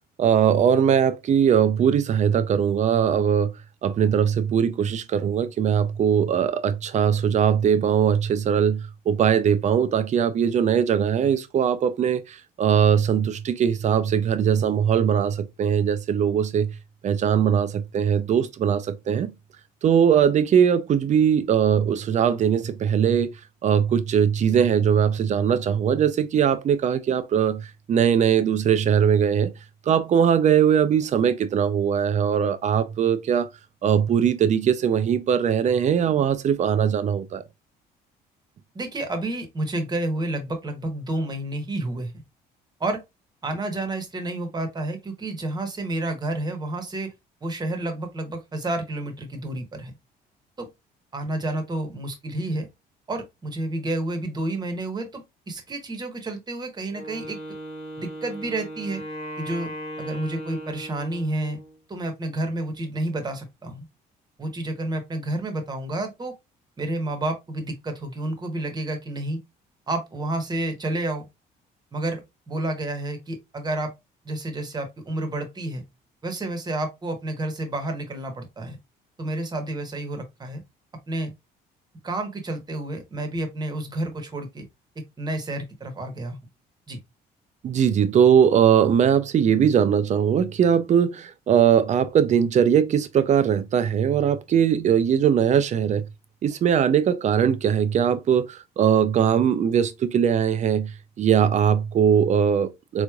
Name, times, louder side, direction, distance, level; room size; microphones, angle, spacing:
voice 1, 0.2-3.5 3.8-16.8 17.0-19.3 19.8-23.3 23.6-29.5 29.9-33.5 33.8-37.4 87.6-96.1 96.4-103.0, right 8 dB, 45° right, 0.5 m, -20 dB
voice 2, 38.7-42.2 42.8-43.0 43.4-47.1 47.4-49.9 50.6-50.7 51.1-52.7 53.1-57.4 58.0-59.0 59.4-61.6 61.9-63.9 64.4-66.3 66.8-69.4 69.9-71.3 71.9-73.9 74.2-75.8 76.2-78.8 79.2-80.6 81.1-81.3 82.0-84.6 85.2-86.4 86.9-87.0, right 2 dB, 25° right, 1.1 m, -30 dB
Wind instrument woodwind instrument, 56.9-61.8, right 1 dB, 35° left, 1.3 m, -37 dB
4.0 x 3.1 x 2.3 m
cardioid pair, 110°, 17 cm